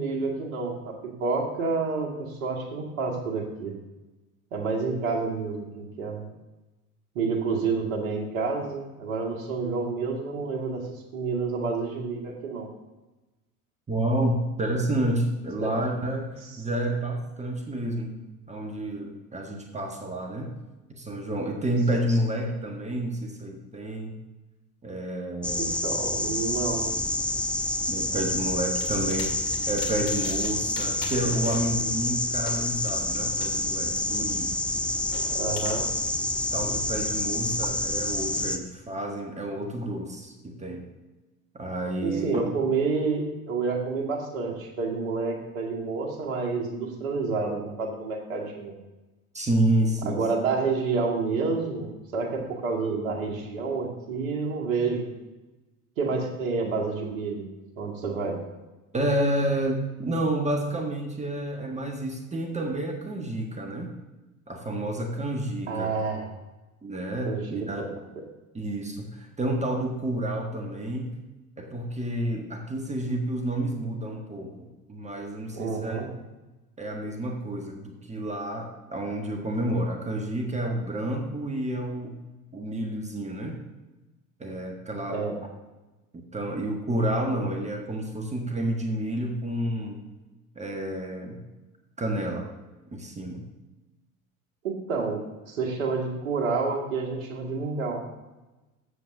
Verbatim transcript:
Milho aqui não. A pipoca o pessoal acho que não faz por aqui. É mais em casa mesmo que quer. Milho cozido também é em casa. Agora no São João mesmo, eu não lembro dessas comidas à base de milho aqui não. Uau, interessante. Lá já já é bastante mesmo, onde a gente passa lá, né? Em São João. E tem pé de moleque também, não sei se aí tem. Então, não. Tem pé de moleque também. É pé de moça. Tem o amendoim caramelizado, né? O pé de moleque, durinho. Aham. Tal do pé de moça é outro aí que fazem, é outro doce que tem. Sim, sim, eu Aí, comi, eu já comi bastante. Pé de moleque, pé de moça, mas industrializado, comprado no mercadinho. sim, sim, Agora, sim. da região mesmo, será que é por causa da região aqui? Eu não vejo. O que mais que tem a base de milho? Onde você vai? É, não, basicamente é, é mais isso. Tem também a canjica, né? A famosa canjica, Ah, né? E canjica a- também. isso. Tem um tal do curau também. É porque aqui em Sergipe os nomes mudam um pouco, mas eu não sei se é, Uhum. é a mesma coisa do que lá onde eu comemoro. A canjica é o branco e é o, o milhozinho, né? É aquela. É, Então, e o curau não, ele é como se fosse um creme de milho com é, canela em cima. então, você chama de curau, aqui a gente chama de mingau.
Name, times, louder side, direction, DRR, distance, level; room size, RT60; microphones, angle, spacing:
voice 1, 0.0-3.7 4.5-6.2 7.2-10.8 11.1-12.7 15.6-15.7 25.6-26.9 35.3-35.9 42.0-48.7 50.1-55.1 56.0-57.5 57.8-58.4 65.7-66.3 67.3-67.9 68.2-68.3 75.5-76.1 85.1-85.3 94.6-95.2 95.5-98.0, right 4 dB, 60° right, 1 dB, 2.0 m, -29 dB
voice 2, 13.9-18.2 18.5-20.5 20.9-24.2 24.8-25.7 27.9-29.3 29.7-34.5 36.5-40.8 41.5-42.4 49.3-50.2 58.9-63.9 64.5-65.9 66.8-67.8 68.5-71.1 71.6-76.0 76.8-82.2 82.5-83.6 84.4-85.2 86.1-90.0 90.5-91.4 92.0-92.5 92.9-93.4, right 1 dB, 15° right, 3 dB, 1.4 m, -29 dB
sound 1, 25.4-38.6, left 2 dB, 5° left, 0.5 m, -28 dB
sound 2, 28.8-30.5 30.8-33.5 33.9-35.8, left 6 dB, 50° left, 2.1 m, -42 dB
14.0 x 7.7 x 2.7 m, 1.1 s
figure-of-eight pair, 70°, 44 cm